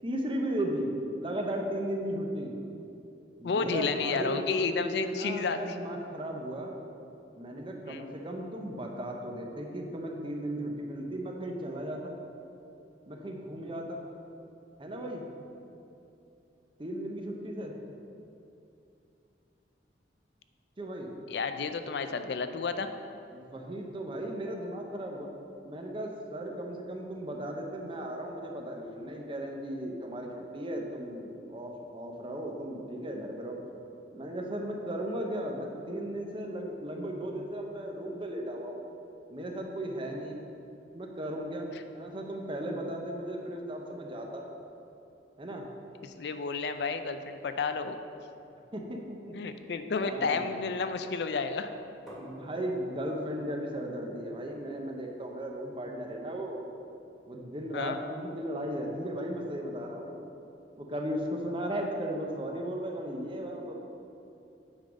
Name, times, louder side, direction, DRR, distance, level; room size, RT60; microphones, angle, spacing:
voice 1, 0.0-2.6 3.4-4.5 4.8-6.7 7.4-12.1 13.1-14.0 14.8-15.2 16.8-17.7 20.8-21.1 23.3-25.3 25.6-33.6 34.1-38.8 39.3-40.4 40.9-44.4 45.4-45.6 48.7-49.4 50.0-50.6 52.2-56.6 57.3-60.2 60.8-63.7, right 1 dB, 30° right, 1 dB, 0.7 m, -36 dB
voice 2, 3.4-5.8 7.9-8.0 21.3-22.9 46.0-48.0 49.3-51.7 57.7-58.0, left 4 dB, 65° left, 9 dB, 0.4 m, -31 dB
sound 1, 52.1-57.7, equal, ahead, 1.6 m, -55 dB
8.8 x 3.8 x 5.2 m, 2.7 s
head